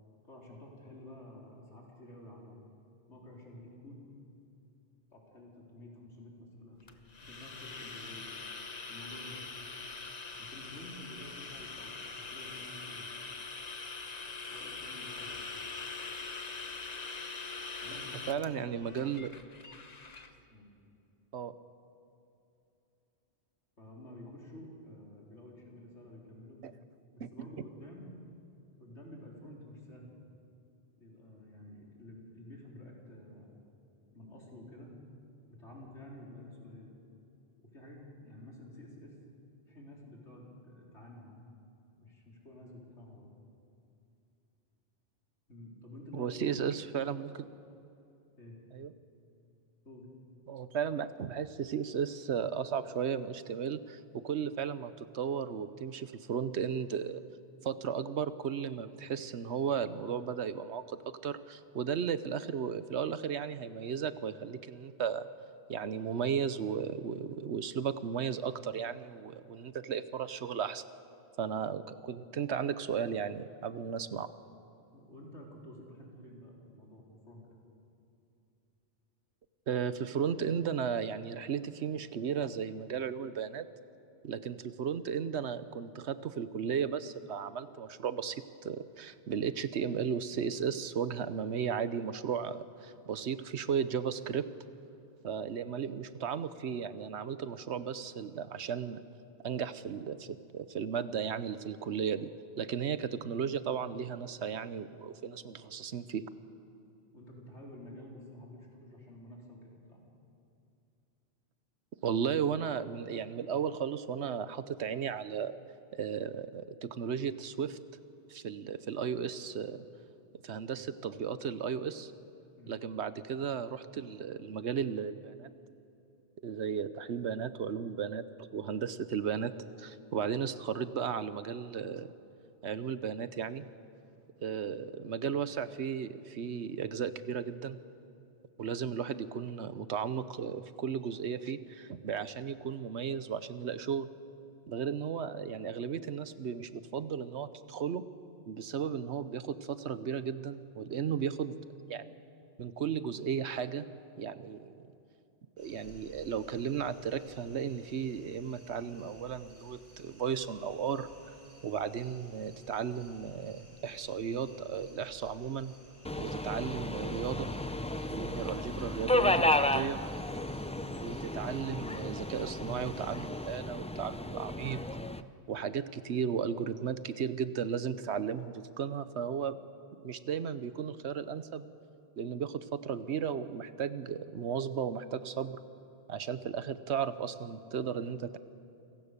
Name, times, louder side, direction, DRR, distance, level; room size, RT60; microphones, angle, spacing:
voice 1, 0.2-2.6 3.1-4.0 5.1-9.5 10.3-13.2 14.1-15.5 17.8-19.0 20.5-20.7 23.8-26.6 27.1-28.1 28.8-30.1 31.0-33.5 34.1-34.9 35.5-36.9 37.7-39.1 39.7-41.4 42.0-43.3 45.5-46.5 48.3-48.6 49.8-50.1 74.9-77.5 107.1-110.0 122.5-122.8 170.7-170.9, left 1 dB, 90° left, -3 dB, 4.6 m, -50 dB
sound 1, 6.9-20.3, left 4 dB, 40° left, 1.2 m, -43 dB
voice 2, 18.3-19.3 21.3-21.5 26.6-26.7 27.2-27.5 46.1-47.5 48.7-48.9 50.5-57.2 57.6-65.3 65.7-70.8 71.4-74.3 79.7-83.7 84.2-94.4 95.2-99.0 99.4-102.3 102.6-106.2 112.0-115.5 115.9-117.8 118.3-119.8 120.4-122.1 122.7-125.5 126.4-129.5 129.8-132.1 132.6-133.7 134.4-137.8 138.6-144.1 144.7-148.1 148.5-151.6 151.9-152.1 152.6-153.9 154.2-154.9 155.6-161.1 161.6-165.7 166.2-167.5 168.1-170.0 170.9-174.8 175.5-179.6 180.0-181.6 182.2-185.6 186.1-188.4, right 7 dB, 75° right, 13 dB, 1.1 m, -35 dB
sound 2, 155.6-173.6, equal, 35° right, 5.8 m, -58 dB
Subway metro underground, 166.0-175.2, left 1 dB, 10° left, 0.3 m, -33 dB
28.5 x 17.0 x 6.7 m, 2.8 s
omnidirectional pair, 1.1 m